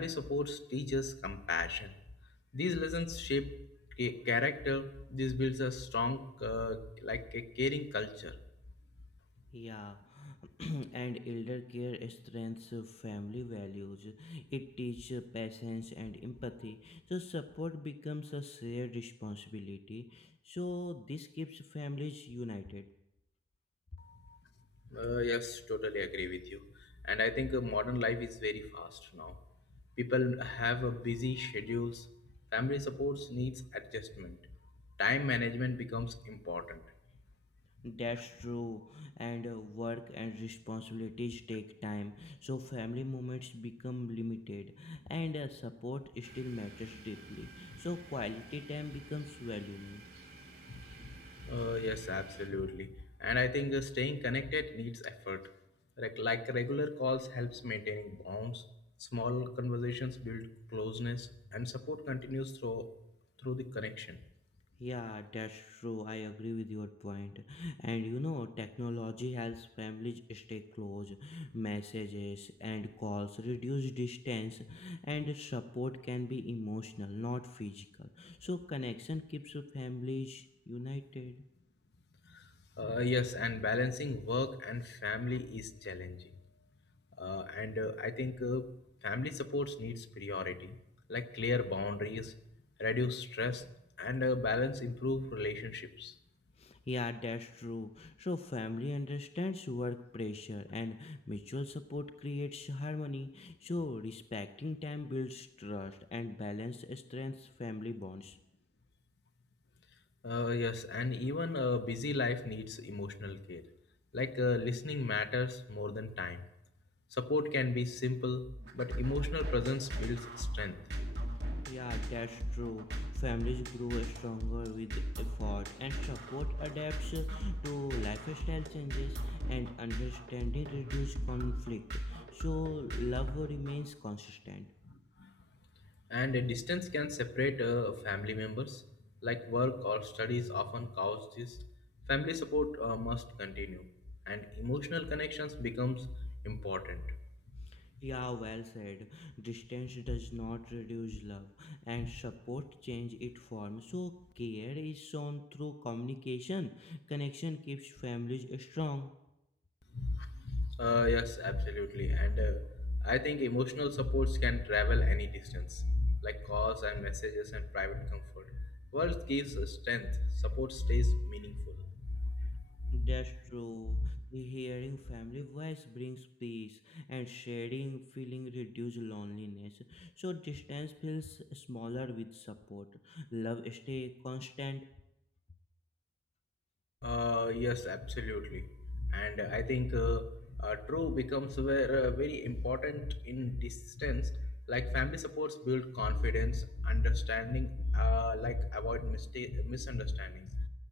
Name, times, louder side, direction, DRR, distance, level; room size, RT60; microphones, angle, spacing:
voice 1, 0.0-2.0 2.5-3.5 4.0-8.4 24.0-24.4 24.9-26.6 27.0-29.4 30.0-32.1 32.5-34.4 35.0-36.8 50.7-50.8 51.4-52.9 53.2-55.4 56.0-58.6 59.0-62.9 63.4-64.2 82.3-82.5 82.8-86.3 87.2-88.6 89.0-90.8 91.1-92.3 92.8-93.7 94.0-96.1 110.2-113.6 114.1-116.4 117.1-118.4 118.7-120.8 134.8-135.3 136.1-138.8 139.2-141.6 142.1-143.8 144.3-147.1 150.1-150.2 159.9-168.7 168.9-172.5 172.8-173.1 173.9-174.1 187.0-188.7 188.9-194.3 194.7-200.7, left 3 dB, 75° left, 9 dB, 0.9 m, -34 dB
voice 2, 9.5-22.8 37.8-50.0 64.8-81.4 82.8-83.2 96.6-108.4 121.7-134.7 147.7-159.1 172.9-184.8, left 2 dB, 35° left, 9 dB, 0.5 m, -40 dB
sound 1, 46.2-52.5, right 2 dB, 55° right, 2.7 m, -53 dB
sound 2, 118.4-133.8, equal, 80° right, 2.4 m, -38 dB
15.5 x 7.4 x 8.5 m, 0.87 s
head